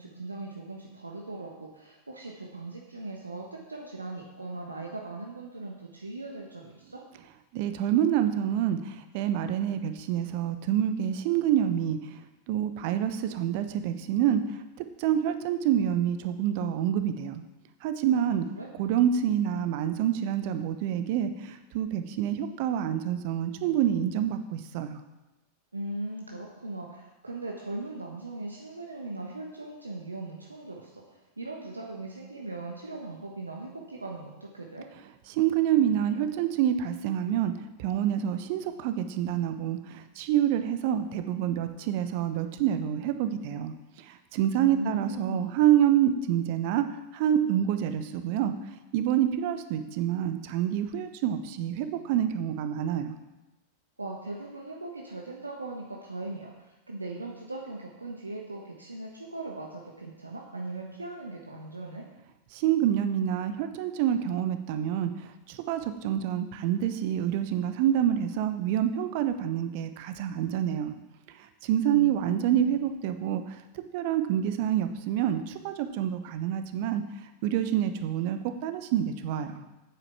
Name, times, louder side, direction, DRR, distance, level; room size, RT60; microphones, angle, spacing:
voice 1, 0.0-7.0 18.3-18.7 25.7-34.9 44.6-45.6 54.0-62.0 71.8-72.7, right 2 dB, 80° right, -1 dB, 1.2 m, -39 dB
voice 2, 7.5-12.2 12.5-17.4 17.8-18.4 18.8-25.0 35.3-37.5 37.8-46.9 47.1-48.5 48.9-53.2 62.5-70.9 71.6-73.4 73.7-77.0 77.4-79.6, right 10 dB, 45° right, 9 dB, 0.9 m, -27 dB
9.1 x 7.8 x 6.0 m, 1.0 s
figure-of-eight pair, 90°, 0 cm